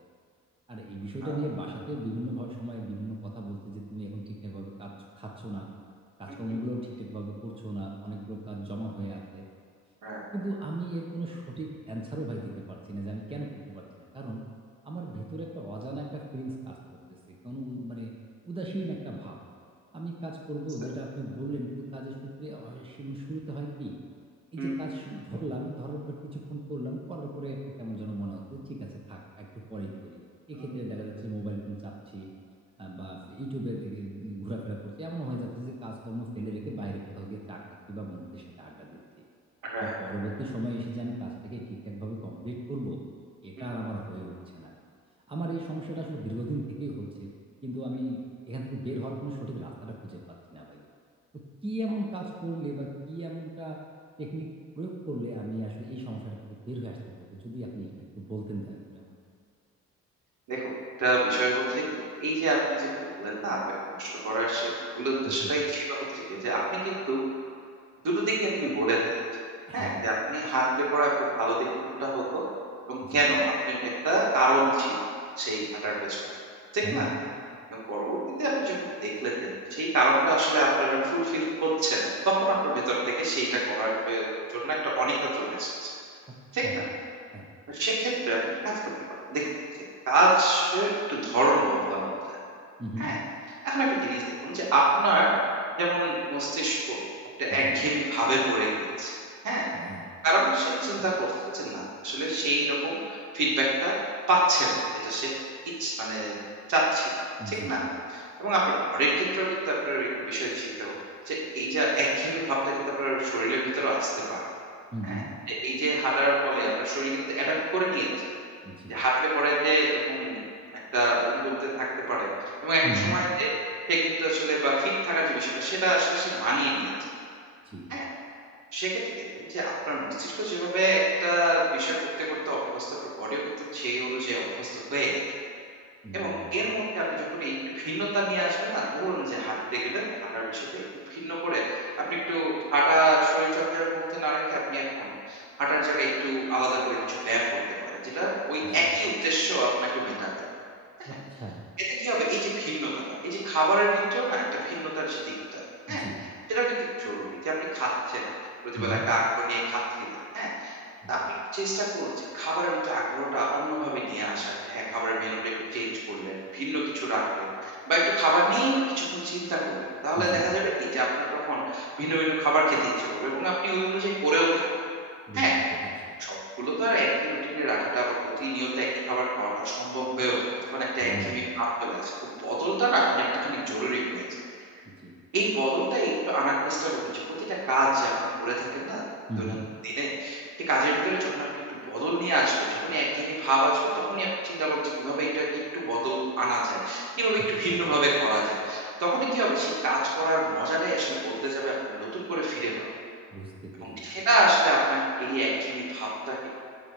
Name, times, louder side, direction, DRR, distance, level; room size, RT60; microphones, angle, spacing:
voice 1, 0.7-4.9 5.2-5.7 6.2-9.4 10.3-14.4 14.8-16.8 17.1-18.1 18.5-19.4 19.9-23.9 24.5-30.2 30.5-32.3 32.8-37.6 37.9-39.0 39.8-43.0 43.4-44.7 45.3-47.3 47.6-50.2 50.5-50.8 51.3-53.8 54.2-54.5 54.7-59.1 65.3-65.6 69.7-70.0 73.0-73.2 76.8-77.2 86.6-86.8 87.3-87.5 92.8-93.1 97.6-97.8 99.6-100.1 101.0-101.1 107.4-107.8 114.9-115.3 118.6-119.0 122.8-123.2 127.6-127.9 136.0-136.6 148.6-148.9 151.1-151.7 155.9-156.2 158.7-159.0 161.0-161.1 170.2-170.5 175.3-175.4 175.7-175.8 176.1-176.2 181.0-181.5 184.8-185.1 189.3-189.6 197.7-197.9 203.3-204.2, right 1 dB, 20° right, -1 dB, 1.1 m, -37 dB
voice 2, 39.6-39.9 60.5-60.6 61.0-61.8 62.2-63.6 64.0-65.9 66.1-67.2 68.0-69.1 69.7-72.4 72.9-74.9 75.4-76.2 76.7-77.1 77.9-78.8 79.0-79.3 79.7-82.0 82.3-85.9 86.5-86.8 87.7-88.4 88.6-88.7 89.3-89.4 90.1-92.4 93.0-93.2 93.6-95.3 95.8-97.0 97.4-99.1 99.4-99.6 100.2-102.9 103.3-103.9 104.3-104.7 105.0-105.3 105.8-106.3 106.7-107.1 107.5-107.8 108.1-110.9 111.3-114.4 115.0-115.2 115.5-118.1 118.9-120.4 120.7-122.3 122.6-123.5 123.9-126.9 127.9-128.1 128.7-128.9 129.2-133.4 133.7-135.2 136.1-140.0 140.3-147.5 147.8-150.3 151.0-151.2 151.9-155.6 155.9-156.0 156.5-158.2 158.6-160.8 161.1-161.2 161.5-174.7 175.3-175.5 176.2-178.1 178.4-184.2 185.3-187.0 187.3-188.1 188.4-189.0 189.5-193.8 194.1-195.5 195.7-202.8 203.8-206.5, right 1 dB, 80° right, -4 dB, 2.1 m, -27 dB
8.6 x 3.5 x 6.6 m, 2.2 s
cardioid pair, 90°, 30 cm